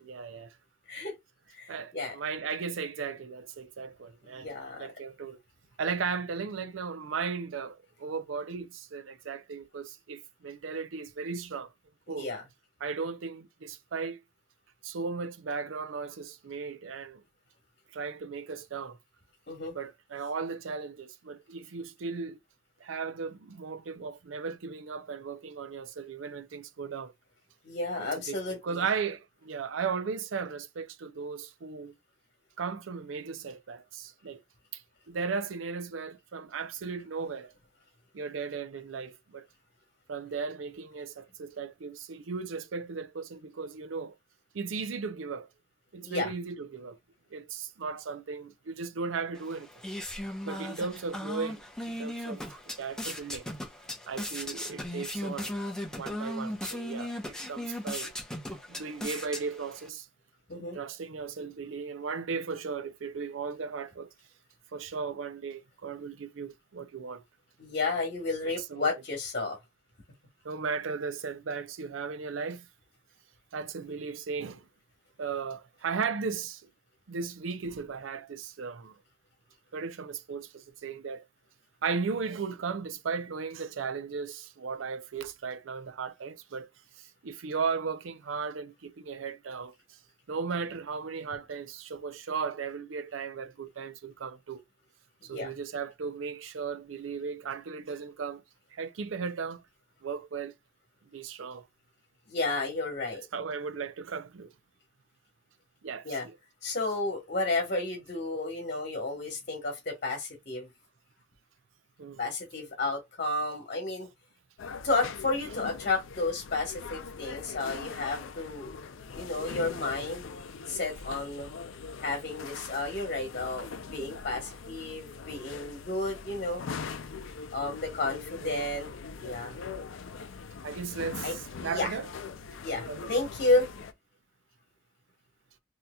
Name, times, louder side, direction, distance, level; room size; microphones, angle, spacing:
voice 1, 0.0-0.6 1.7-5.4 5.8-11.7 12.1-12.3 12.8-14.2 14.8-17.2 17.9-19.0 19.7-22.4 22.8-27.1 28.0-31.9 32.6-34.4 34.7-34.8 35.1-37.5 38.1-39.5 40.1-44.1 44.5-45.5 45.9-47.0 47.3-49.7 50.4-52.4 52.8-53.5 54.1-55.6 56.0-58.1 58.7-60.1 60.5-64.1 64.7-67.2 68.5-68.9 70.4-72.7 73.5-74.7 75.2-76.7 77.1-79.0 79.7-81.2 81.8-86.7 87.0-90.0 90.3-94.6 95.2-98.4 98.7-99.6 100.0-100.5 101.1-101.7 103.3-104.5 105.8-106.4 112.0-112.2 128.4-128.6 130.6-132.1 132.9-133.2, right 5 dB, 85° right, 0.5 m, -36 dB
voice 2, 1.5-2.1 4.4-4.9 12.1-12.4 19.5-19.7 27.6-28.8 46.0-46.3 60.5-60.8 67.6-69.6 95.2-95.5 102.3-103.2 106.0-106.2 106.6-110.7 112.2-114.1 114.8-118.7 119.1-120.3 120.7-121.5 122.0-126.7 127.5-128.9 129.2-129.6 131.2-131.3 131.6-131.9 132.5-133.7, left 2 dB, 50° left, 1.2 m, -32 dB
if your mother only knew beatbox, 49.4-59.9, left 1 dB, 5° left, 0.7 m, -37 dB
sound 1, 114.6-133.9, left 5 dB, 85° left, 0.5 m, -42 dB
4.0 x 2.8 x 2.2 m
head